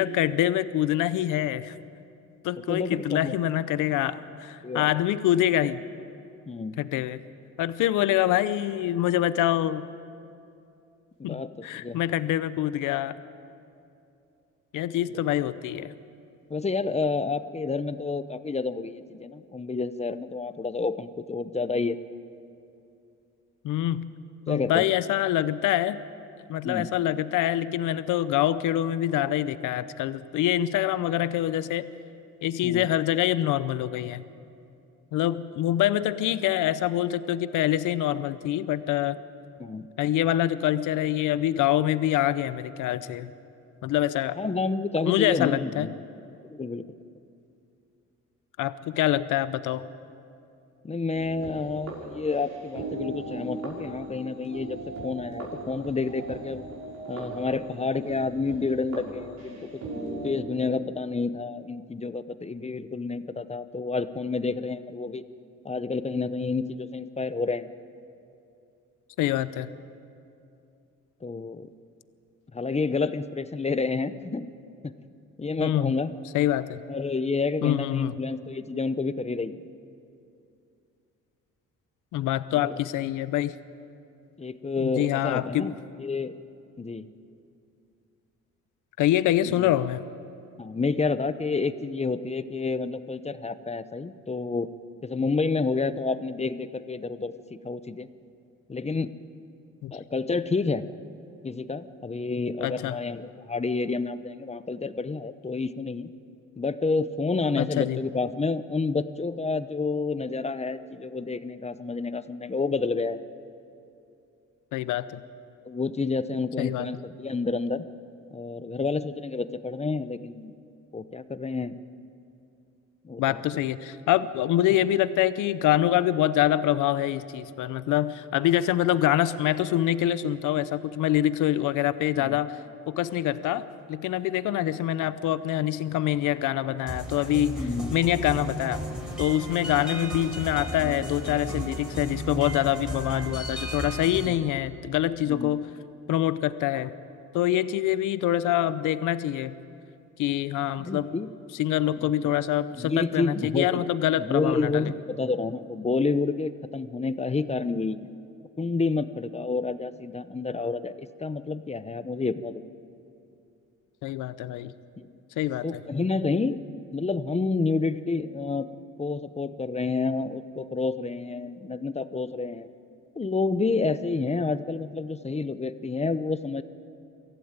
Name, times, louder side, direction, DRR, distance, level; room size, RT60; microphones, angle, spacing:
voice 1, 0.0-1.7 2.4-5.8 6.8-7.2 7.6-9.9 11.2-13.2 14.7-15.9 23.6-24.1 24.5-26.0 26.5-31.8 32.4-34.2 35.1-39.2 40.0-43.3 43.8-44.4 45.0-45.9 48.6-49.8 69.2-69.7 75.6-75.9 76.3-76.8 77.6-78.1 82.1-83.5 84.8-85.7 89.0-90.0 99.8-99.9 102.6-103.0 107.6-108.0 114.7-115.2 116.6-116.9 123.2-132.5 132.9-133.6 133.9-137.6 137.9-138.8 139.2-145.6 146.1-146.9 147.3-149.5 150.2-151.1 151.6-154.9 164.0-164.7 165.4-165.8, left 13 dB, 85° left, 15 dB, 0.7 m, -25 dB
voice 2, 2.7-3.3 4.6-5.0 6.5-6.8 11.2-12.0 15.1-15.2 16.5-22.0 24.5-24.8 26.6-26.9 32.6-32.9 39.6-39.9 44.3-45.9 46.4-46.8 50.8-56.6 57.1-59.6 59.9-65.2 65.6-67.7 71.2-71.7 72.5-74.5 74.8-74.9 75.4-76.2 76.9-79.6 82.5-82.8 84.4-86.3 86.8-87.0 89.4-89.7 90.6-94.7 95.0-97.3 97.6-98.1 98.7-99.1 99.9-100.8 101.4-106.1 106.6-113.2 115.6-117.9 118.3-120.5 120.9-121.7 123.0-123.4 132.2-132.4 137.6-137.9 144.2-144.3 145.3-145.5 150.8-151.3 152.0-152.3 152.7-153.9 154.2-158.1 158.6-162.6 165.0-165.1 165.6-166.6 166.9-168.7 169.0-172.7 173.2-176.6, left 4 dB, 20° left, 13 dB, 0.8 m, -29 dB
sound 1, 51.1-60.3, right 2 dB, 60° right, 6.2 m, -38 dB
sound 2, 136.9-144.3, equal, 5° right, 6.2 m, -34 dB
23.5 x 15.5 x 9.0 m, 2.6 s
cardioid pair, 90°, 30 cm